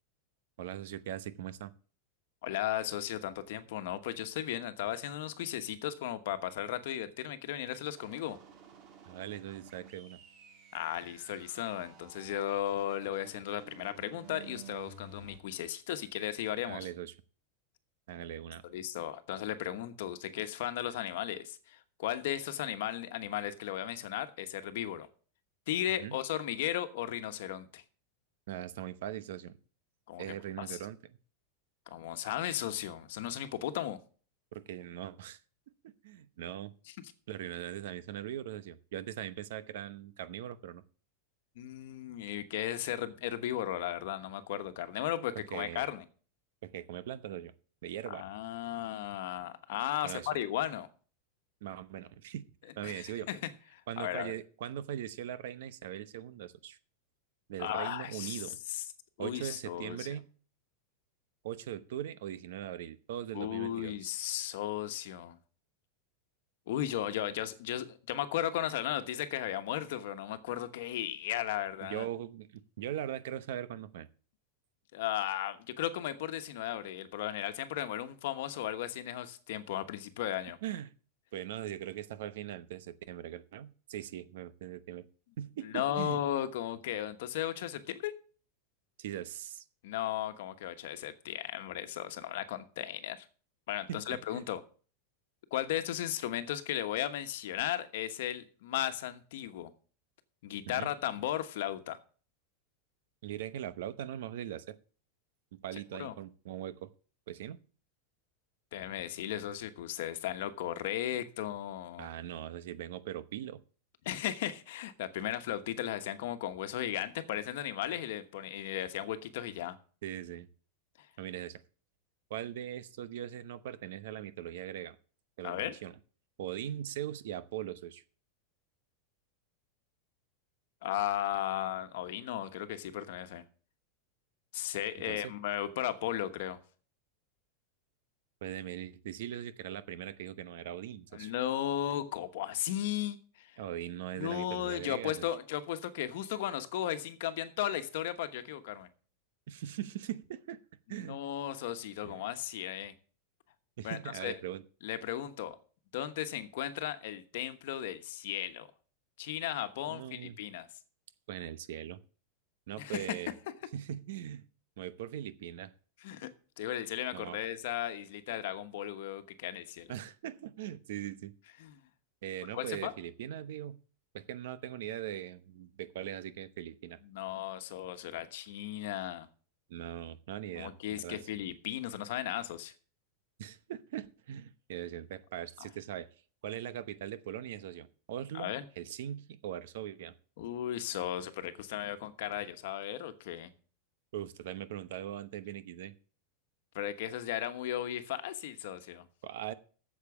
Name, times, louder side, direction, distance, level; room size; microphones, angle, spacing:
voice 1, 0.6-1.7 9.1-10.2 16.7-17.1 18.1-18.6 26.0-26.2 28.5-29.6 30.2-31.0 34.5-35.4 35.8-36.7 37.3-40.8 45.5-45.8 46.6-47.5 47.8-48.2 50.0-50.4 51.6-52.4 52.8-53.3 53.9-56.8 57.5-58.6 59.2-60.2 61.4-64.1 71.8-74.1 80.6-80.9 81.3-85.0 85.4-86.2 89.0-89.6 93.9-94.4 100.7-100.9 103.2-104.8 105.6-106.9 107.3-107.6 112.0-113.6 120.0-120.5 121.2-121.6 122.3-125.0 125.4-125.9 126.4-128.0 135.1-135.3 138.4-141.3 143.6-145.3 149.5-150.6 150.9-151.2 152.0-152.2 153.8-154.6 159.9-160.4 161.3-162.0 162.7-163.3 163.7-164.4 164.8-165.7 167.1-167.4 169.9-171.3 172.2-173.8 174.1-177.0 179.7-181.2 183.4-186.1 186.4-190.1 194.1-195.9 199.2-199.5, right 11 dB, 75° right, 0.9 m, -40 dB
voice 2, 2.4-8.4 10.7-16.9 18.6-25.1 25.7-27.8 30.1-30.8 31.9-34.0 37.0-37.1 41.6-46.0 48.1-50.9 52.8-54.3 57.6-58.9 59.2-60.2 63.3-65.4 66.7-72.0 74.9-80.6 85.6-88.1 89.8-93.2 93.7-94.6 95.5-99.7 100.4-102.0 106.0-106.1 108.7-112.1 114.0-119.8 125.4-125.8 130.8-133.4 134.5-136.6 141.1-143.6 144.1-148.9 150.9-152.9 153.8-154.4 154.8-155.6 155.9-158.7 159.2-160.7 162.8-163.2 166.0-166.3 166.6-169.9 171.6-171.8 172.5-172.9 177.0-179.3 180.6-182.7 188.3-188.6 190.4-193.5 196.7-199.0, left 12 dB, 65° left, 1.1 m, -35 dB
sound 1, 8.0-15.4, right 5 dB, 35° right, 2.3 m, -53 dB
8.6 x 7.4 x 7.1 m
supercardioid pair, 160°, 0 cm